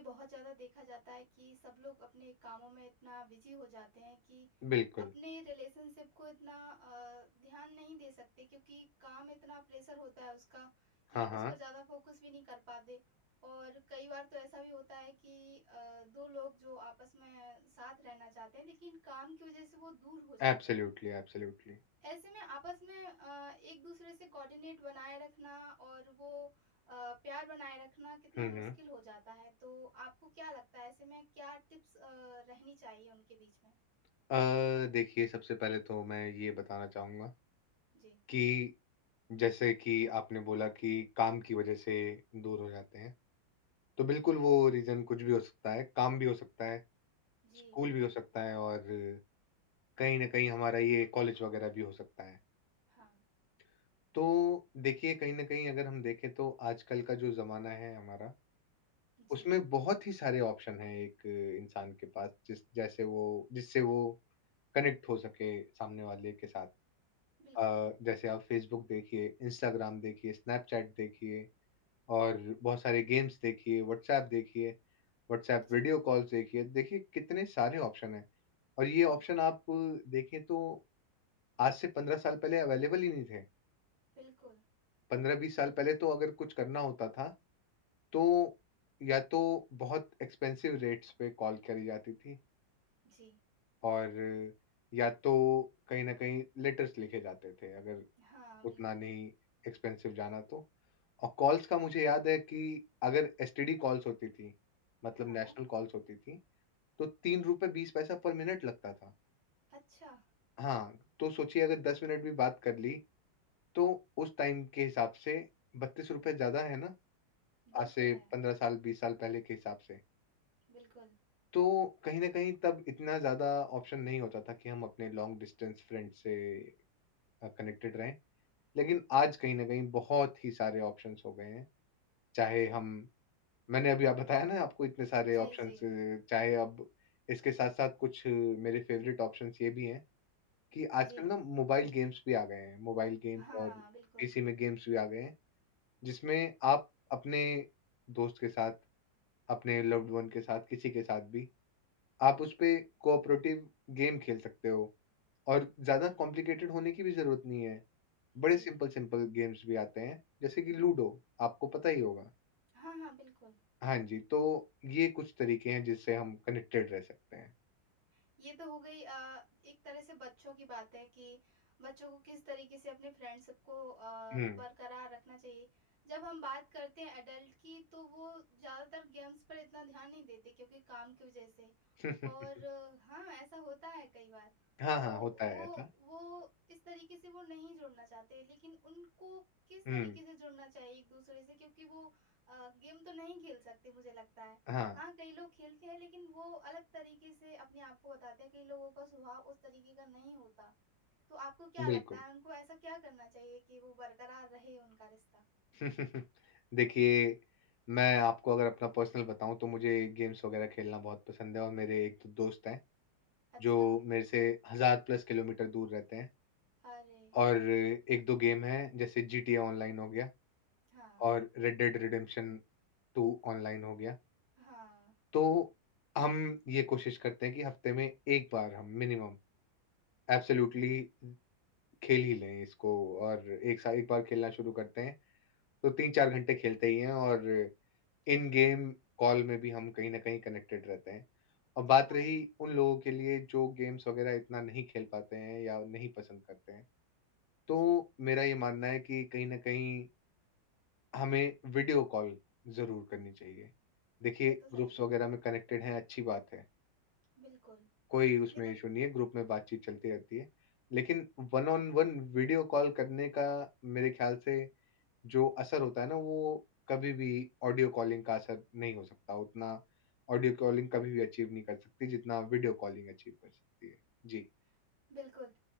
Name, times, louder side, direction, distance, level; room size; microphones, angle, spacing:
voice 1, 0.0-4.5 5.0-10.7 11.1-13.0 13.4-20.8 22.0-26.5 26.9-33.7 37.9-38.2 47.4-48.2 52.9-53.2 59.2-59.6 67.4-67.8 75.7-75.9 79.0-79.2 84.2-84.6 93.0-93.4 98.2-99.1 105.1-105.5 109.7-110.2 117.7-118.3 120.7-121.2 135.2-135.8 141.0-141.2 143.4-144.3 158.4-158.7 162.7-163.6 168.1-175.7 176.0-181.7 182.2-184.5 185.0-189.4 189.7-194.6 194.9-200.7 201.3-205.4 213.5-214.0 216.8-217.4 220.9-221.3 224.6-225.1 241.9-242.2 247.7-248.0 254.4-255.1 257.4-257.9 258.5-258.8 275.1-275.5, left 1 dB, 80° right, 2.7 m, -51 dB
voice 2, 4.6-5.1 11.1-11.5 20.4-21.8 28.4-28.7 34.3-37.3 38.3-38.7 39.3-43.1 44.0-46.8 47.7-49.2 50.0-52.4 54.1-58.3 59.3-64.1 64.7-66.7 67.5-71.5 72.1-74.7 75.3-78.2 78.8-80.8 81.6-83.4 85.1-87.3 88.1-88.5 89.0-92.4 93.8-94.5 94.9-98.0 98.8-99.3 99.6-100.6 101.2-104.5 105.0-106.4 107.0-109.1 110.6-110.9 111.2-113.0 113.7-115.5 115.7-116.9 117.7-120.0 121.5-126.7 127.4-128.1 128.7-131.6 132.3-133.1 133.7-136.8 137.3-140.0 140.7-143.7 144.2-145.3 146.0-146.8 147.1-147.7 148.1-148.8 149.5-151.5 152.2-154.9 155.5-157.8 158.3-162.2 163.8-167.0 167.3-167.5 174.3-174.6 182.0-182.2 184.8-185.9 189.9-190.1 194.7-195.0 201.8-202.0 205.8-206.2 206.7-207.3 207.9-212.8 213.6-216.3 217.3-220.3 221.2-222.6 223.1-224.1 225.3-225.7 226.1-229.3 230.3-231.3 232.0-235.1 235.8-237.7 238.3-238.9 239.2-241.2 241.8-246.4 246.7-246.8 247.7-250.1 251.1-252.4 252.7-253.7 254.2-256.6 258.1-260.4 260.9-264.7 265.2-266.6 266.9-269.8 270.3-273.1 273.8-273.9 274.2-274.4, left 9 dB, 50° left, 1.1 m, -34 dB
4.8 x 3.5 x 2.8 m
omnidirectional pair, 2.1 m